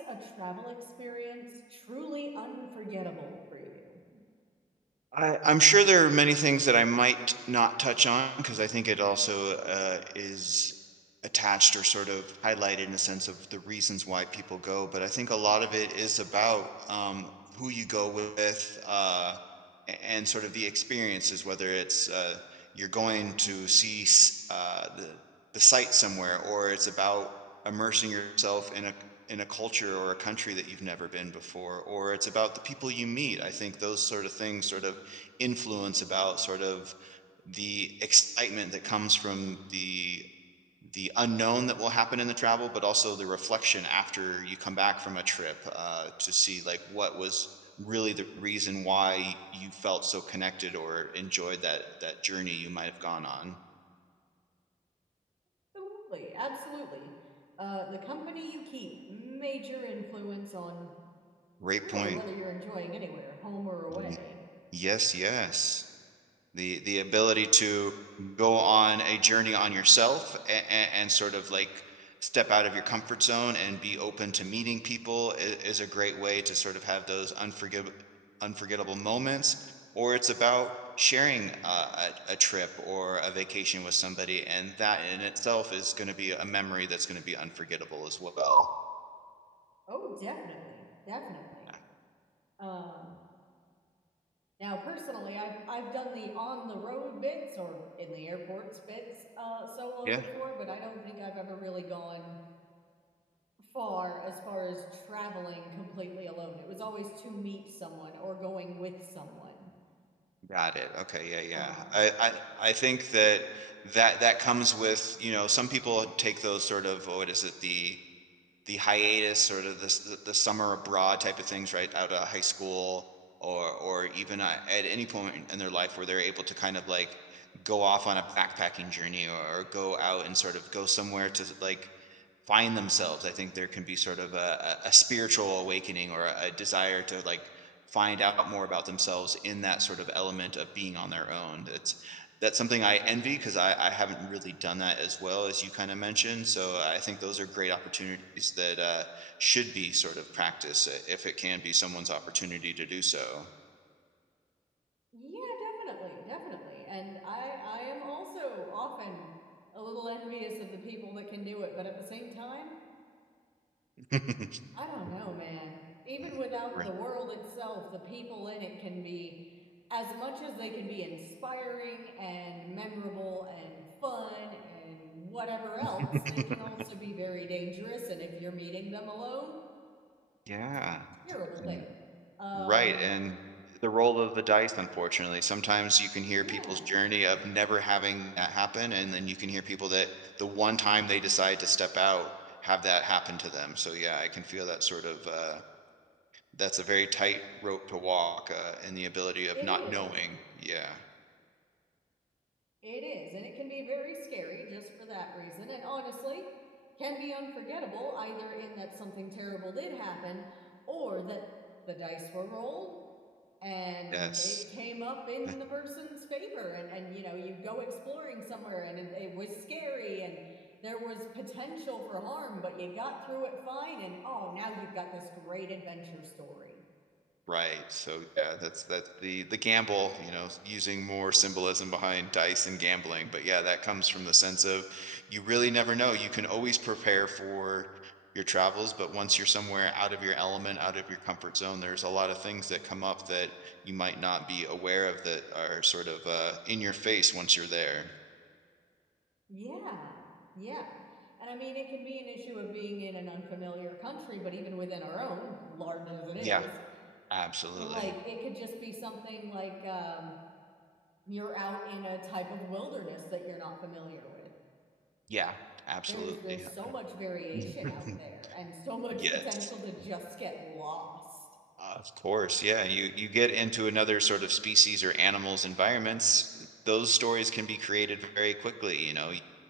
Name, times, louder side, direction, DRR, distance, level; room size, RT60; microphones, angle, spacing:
voice 1, 0.0-4.2 55.7-57.1 57.6-60.9 61.8-64.4 89.9-91.7 92.6-93.2 94.6-102.4 103.7-109.7 111.5-112.0 155.1-159.3 159.7-162.7 164.7-169.3 169.9-179.6 181.2-182.0 182.4-183.1 186.3-186.9 199.5-200.0 202.8-206.5 207.0-211.4 211.9-213.0 213.6-226.8 249.5-250.3 250.5-251.0 251.4-256.7 257.7-260.3 261.3-264.5 266.1-271.5, right 1 dB, 40° right, 4 dB, 1.3 m, -41 dB
voice 2, 5.1-7.2 7.5-10.7 11.3-19.4 19.9-25.2 25.5-27.3 27.6-28.9 29.3-37.2 37.5-40.2 40.9-47.5 47.8-53.6 61.6-62.2 63.9-64.2 64.7-65.8 66.5-67.9 68.2-71.7 72.0-77.9 78.4-79.5 80.0-80.7 81.0-88.7 100.1-100.2 110.5-118.0 118.7-123.0 123.4-131.8 132.1-153.5 164.1-164.6 166.7-166.8 180.5-181.1 181.6-181.8 182.6-183.4 183.8-190.1 190.4-192.3 192.6-195.6 196.6-201.0 214.1-214.6 227.5-248.1 256.4-256.6 257.3-258.0 265.3-265.6 265.9-266.7 267.5-268.2 269.2-269.7 271.8-279.4, right 5 dB, 65° right, 14 dB, 0.4 m, -29 dB
15.0 x 13.0 x 3.9 m, 2.1 s
wide cardioid pair, 65°, 14 cm